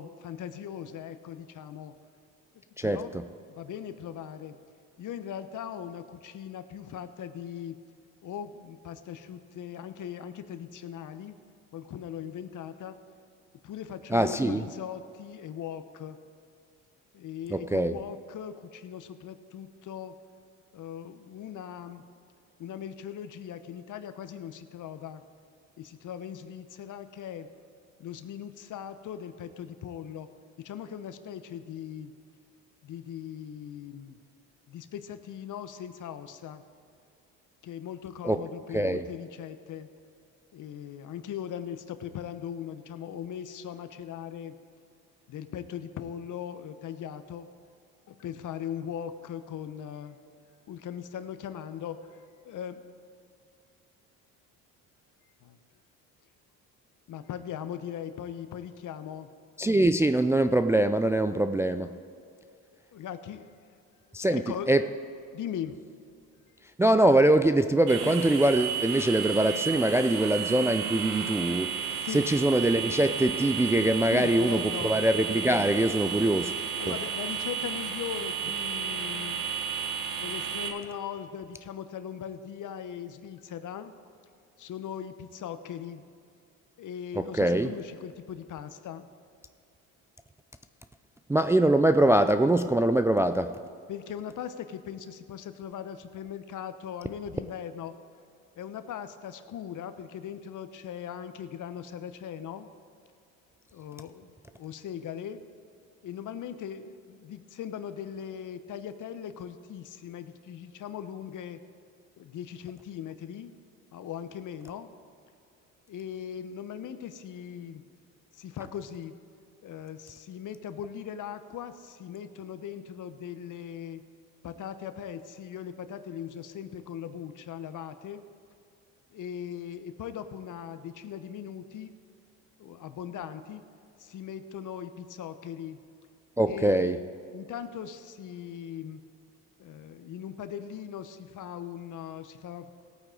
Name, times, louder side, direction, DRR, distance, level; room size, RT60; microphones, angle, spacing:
voice 1, 0.0-1.9 2.8-4.6 5.0-7.8 8.2-11.4 11.7-13.0 13.6-16.2 17.1-20.2 20.7-22.0 22.6-25.2 25.8-27.5 28.0-30.3 30.6-32.1 32.8-34.2 34.7-36.6 37.6-39.9 40.5-44.6 45.3-47.5 48.1-50.2 50.7-52.8 55.4-55.6 57.1-59.3 62.9-63.5 64.1-64.7 65.3-65.8 72.0-72.3 74.1-75.0 76.8-79.4 80.2-83.9 84.6-86.0 86.8-89.1 93.9-97.9 98.6-102.7 103.7-105.5 106.0-111.6 112.2-113.5 113.9-114.9 115.9-117.8 118.3-119.2 119.6-124.0 124.4-128.2 129.1-131.9 132.6-133.6 134.0-135.8 136.4-137.0 137.3-139.0 139.6-142.7, left 9 dB, 50° left, 11 dB, 0.9 m, -39 dB
voice 2, 2.8-3.2 14.1-14.6 17.5-17.9 38.2-38.4 38.7-39.1 59.6-62.0 64.1-64.4 64.7-64.8 66.8-76.5 76.9-77.0 87.2-87.7 91.3-93.6 136.4-137.0, right 1 dB, 10° right, 9 dB, 0.4 m, -23 dB
sound 1, 67.9-80.7, right 7 dB, 80° right, 1.4 m, -33 dB
17.5 x 8.8 x 3.9 m, 2.5 s
supercardioid pair, 65°, 38 cm